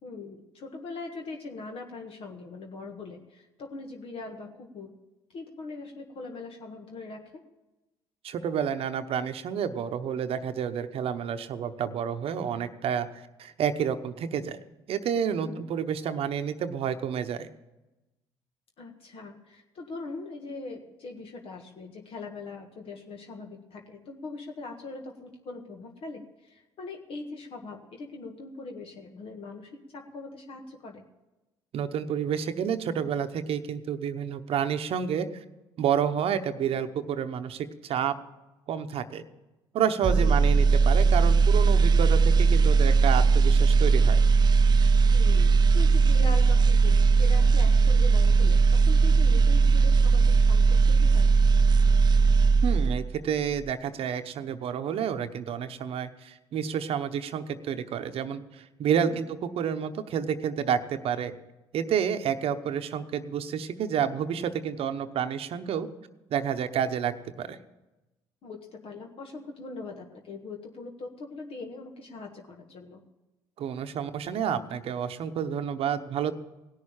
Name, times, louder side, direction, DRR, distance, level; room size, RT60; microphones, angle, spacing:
voice 1, 0.0-4.9 5.3-7.4 15.4-15.6 18.8-31.0 40.2-40.4 45.1-51.3 59.0-59.2 68.4-73.0, left 3 dB, 60° left, 2 dB, 1.6 m, -41 dB
voice 2, 8.2-13.1 13.4-14.6 14.9-17.5 31.7-35.4 35.8-38.2 38.7-39.2 39.7-44.2 52.6-61.3 61.7-65.9 66.3-67.6 73.6-76.3, right 8 dB, 65° right, 9 dB, 0.9 m, -29 dB
sound 1, 40.0-53.2 53.5-53.7, right 4 dB, 40° right, 0.6 m, -19 dB
17.0 x 6.6 x 8.8 m, 1.0 s
supercardioid pair, 70°, 11 cm